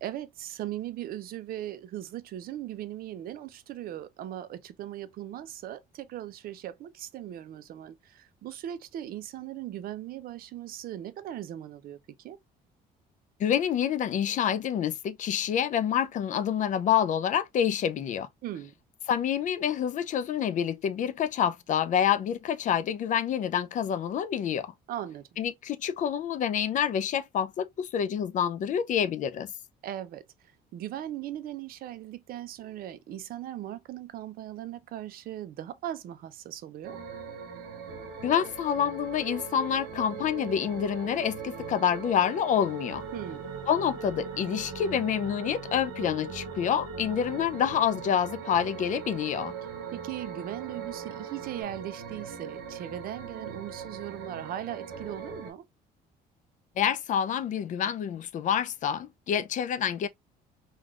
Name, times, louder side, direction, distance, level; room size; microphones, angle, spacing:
voice 1, 0.0-12.4 18.4-18.7 24.9-25.3 29.8-37.0 43.1-43.5 49.9-55.6, right 12 dB, 60° right, 0.5 m, -39 dB
voice 2, 13.4-18.3 19.1-24.7 25.4-29.5 38.2-43.0 43.7-49.5 56.8-60.1, left 9 dB, 50° left, 0.4 m, -27 dB
sound 1, 36.8-55.5, right 5 dB, 90° right, 0.8 m, -41 dB
sound 2, 39.0-51.6, right 10 dB, 25° right, 1.3 m, -44 dB
3.4 x 2.3 x 2.3 m
cardioid pair, 110°, 17 cm